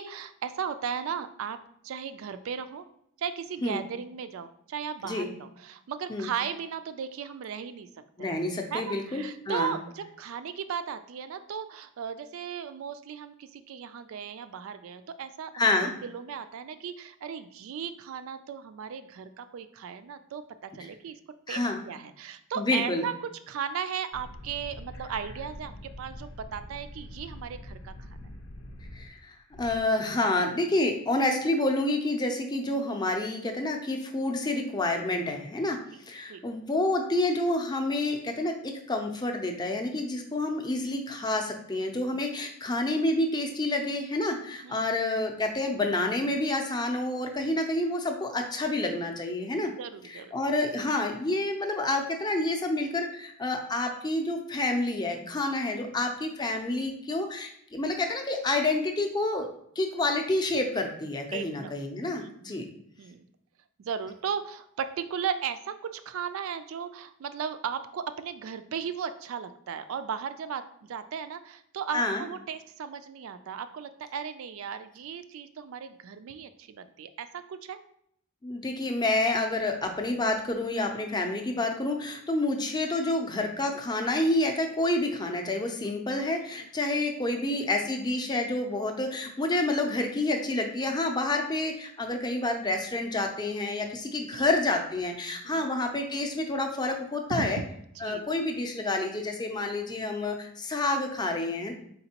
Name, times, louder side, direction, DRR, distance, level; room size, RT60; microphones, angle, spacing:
voice 1, 0.0-1.6 1.8-2.8 3.2-7.9 8.2-8.3 8.7-21.2 21.5-23.1 23.5-27.9 35.9-36.0 36.3-36.4 44.6-44.8 47.5-47.6 49.8-50.3 55.7-55.9 61.3-61.7 62.2-62.7 63.0-63.2 63.8-77.8 83.2-83.3 86.5-86.7 87.2-87.3 94.3-94.4 95.4-95.6 97.3-97.7 98.0-98.2, right 7 dB, 70° right, 11 dB, 0.3 m, -36 dB
voice 2, 8.2-9.8 15.5-16.0 20.8-20.9 21.5-21.8 22.6-23.0 28.9-49.7 50.0-59.5 59.8-62.7 71.9-72.2 78.4-97.6 98.0-101.7, left 2 dB, 20° left, 3 dB, 0.5 m, -28 dB
sound 1, 24.1-29.1 29.5-29.8, left 1 dB, 80° left, 0.6 m, -44 dB
4.2 x 3.9 x 2.8 m, 0.71 s
head